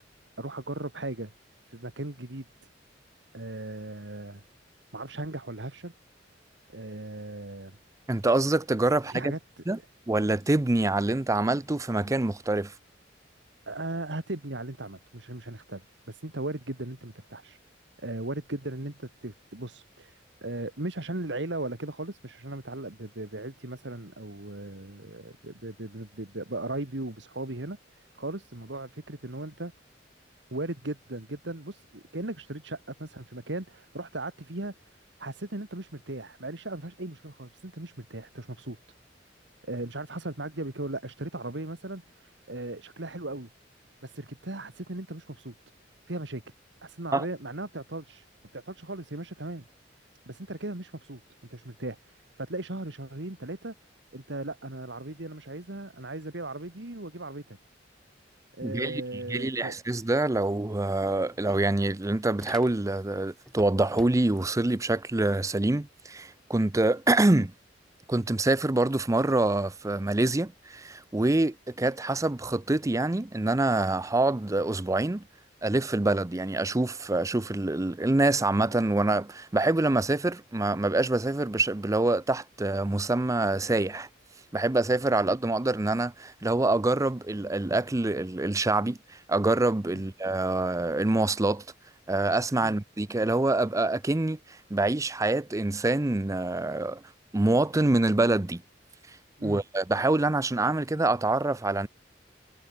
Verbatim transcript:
اروح اجرب حاجه في مكان جديد. آه معرفش هنجح ولا هفشل. آه انت قصدك تجرب في حاجة حاجات. جديدة ولا تبني على اللي انت عملته في مكان مختلف؟ آه هتبني على اللي انت عملته، مش مش هنختلف، بس انت وارد جدا ان انت ما ترتاحش. آه وارد جدا ان انت ت- تبص. آه مش عشان العيله ولا كده خالص، مش عشان انا متعلق ب- ب- بعيلتي مثلا، او آه ب- ب- ب- ب- ب- بقرايبي وبصحابي هنا خالص. الموضوع فكره ان هو انت وارد جدا جدا. بص، كانك اشتريت شقه مثلا في مكان، رحت قعدت فيها، حسيت ان انت مش مرتاح، مع ان الشقه ما فيهاش اي مشكله خالص، بس انت مش مرتاح، انت مش مبسوط. آه، مش عارف حصلت معاك دي قبل كده ولا لا. اشتريت عربيه مثلا، آه، شكلها حلو قوي، بس ركبتها حسيت ان انت مش مبسوط، فيها مشاكل. حسيت ان العربيه مع انها ما بتعطلش ما بتعطلش خالص، هي ماشيه تمام، بس انت راكبها مش مبسوط، انت مش مرتاح. فتلاقي شهر شهرين ثلاثه انت، لا انا العربيه دي انا مش عايزها، انا عايز ابيع العربيه دي واجيب عربيه تانيه. جالي جالي آه ف... الإحساس ده لو لو يعني اللي أنت بتحاول توضحه لي يوصل لي بشكل سليم. كنت كنت مسافر برضو في مرة في ماليزيا، وكانت حسب خطتي يعني إن أنا هقعد أسبوعين ألف البلد، يعني أشوف أشوف ال ال الناس عامة. وأنا بحب لما أسافر ما ما بقاش بسافر بش- اللي هو تحت مسمى سايح. بحب أسافر على قد ما أقدر إن أنا اللي هو أجرب ال الأكل ال الشعبي، أجرب ال آه، المواصلات، آه، أسمع مم. المزيكا، اللي هو أبقى أكني بعيش حياة إنسان آه، مواطن من البلد دي. مم. وبحاول انا عشان اعمل كده اتعرف على ناس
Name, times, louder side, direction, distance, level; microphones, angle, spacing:
voice 1, 0.4-1.3 1.7-2.4 3.3-4.4 4.9-5.9 6.7-7.7 9.1-9.4 13.7-15.8 16.1-17.6 18.0-29.7 30.5-38.8 39.6-43.5 44.0-45.5 46.1-46.4 46.8-48.2 48.5-49.7 50.3-51.2 51.5-53.7 54.1-57.6 58.5-59.8 92.6-92.8 99.4-99.6, right 2 dB, 70° right, 2.2 m, -37 dB
voice 2, 8.1-9.3 9.7-9.8 10.1-12.7 47.1-47.3 58.6-59.0 59.3-67.5 68.1-75.2 75.6-84.1 84.5-89.0 89.3-91.6 92.1-94.4 94.7-97.0 97.3-98.6 99.4-101.9, right 2 dB, 15° right, 0.6 m, -25 dB
sound 1, 60.5-60.6 60.8-63.1 63.4-64.5, equal, 5° left, 5.2 m, -49 dB
head